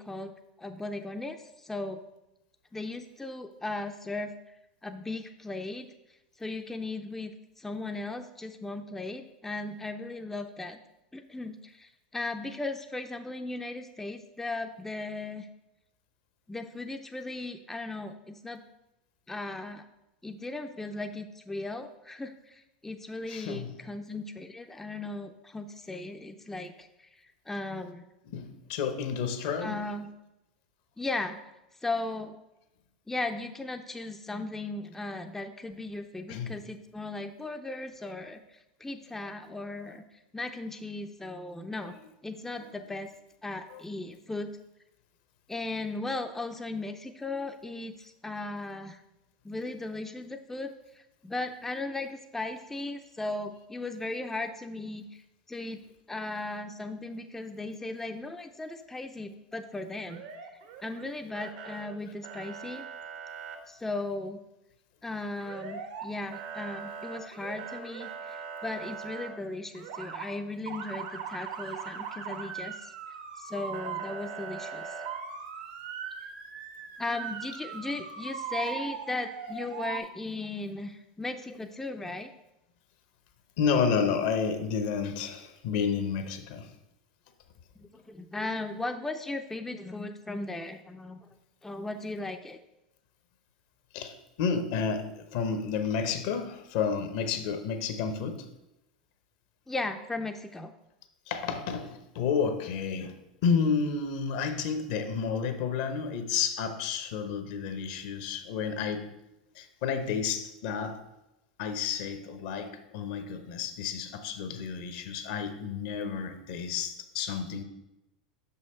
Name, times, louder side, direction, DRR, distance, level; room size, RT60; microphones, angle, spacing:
voice 1, 0.0-2.0 2.7-4.3 4.8-5.9 6.4-10.8 11.1-15.5 16.5-18.6 19.3-19.8 20.2-28.1 29.6-30.1 31.0-31.4 31.8-32.4 33.1-40.0 40.3-41.9 42.2-43.1 43.4-44.5 45.5-49.0 49.4-55.2 55.5-55.8 56.1-60.2 60.5-62.8 63.7-64.4 65.0-72.9 73.4-74.9 77.0-82.3 87.8-91.3 91.6-92.6 99.7-100.7, left 2 dB, 10° left, 6 dB, 0.5 m, -37 dB
voice 2, 23.3-23.8 28.3-29.8 36.3-36.6 39.9-40.0 41.8-42.0 43.7-43.8 83.6-86.7 93.9-98.5 101.3-103.2 103.4-109.1 109.5-111.0 111.6-117.6, left 6 dB, 60° left, 8 dB, 0.9 m, -31 dB
Motor vehicle (road) / Siren, 60.1-61.0 61.3-61.9 62.2-63.6 65.4-66.1 66.3-69.3 69.7-70.3 70.7-80.0, right 7 dB, 70° right, 1.1 m, -40 dB
6.0 x 5.6 x 4.3 m, 0.92 s
hypercardioid pair, 90°, 4 cm